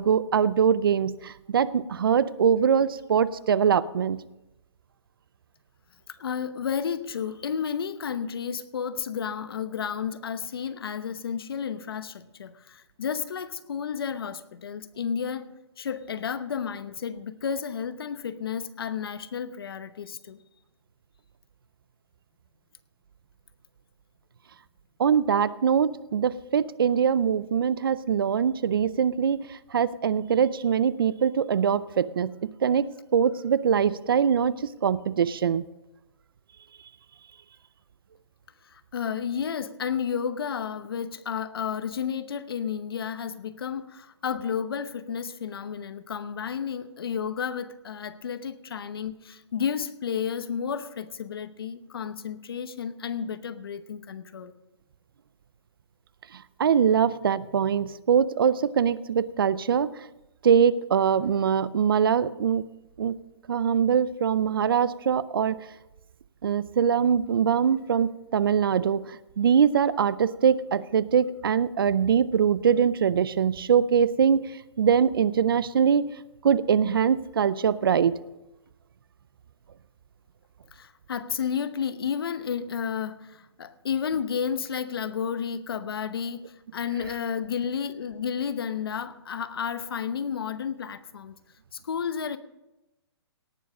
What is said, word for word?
go outdoor games that hurt overall sports development. Uh, very true. In many countries, sports grou- uh, grounds are seen as essential infrastructure. Just like schools or hospitals, India should adopt the mindset because health and fitness are national priorities too. On that note, the Fit India movement has launched recently has encouraged many people to adopt fitness. It connects sports with lifestyle, not just competition. Uh, yes, and yoga, which uh, originated in India, has become a global fitness phenomenon. Combining yoga with uh, athletic training gives players more flexibility, concentration, and better breathing control. I love that point. Sports also connects with culture. Take uh, Ma- Mala Kahambal from Maharashtra or uh, Silambam from Tamil Nadu. These are artistic, athletic, and uh, deep rooted in tradition. Showcasing them internationally could enhance culture pride. Absolutely, even in, uh, uh, even games like Lagori, Kabaddi, and uh, Gilli Gilli Danda are, are finding modern platforms. Schools are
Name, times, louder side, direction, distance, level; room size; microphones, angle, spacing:
voice 1, 0.0-4.2 25.0-35.7 56.3-59.9 60.4-62.6 63.0-63.1 63.5-65.6 66.4-76.1 76.4-78.2, right 7 dB, 50° right, 0.5 m, -23 dB
voice 2, 6.1-15.5 15.8-20.4 38.7-54.5 80.7-91.4 91.7-92.4, left 7 dB, 55° left, 0.9 m, -32 dB
18.0 x 7.1 x 6.2 m
hypercardioid pair, 175°, 15 cm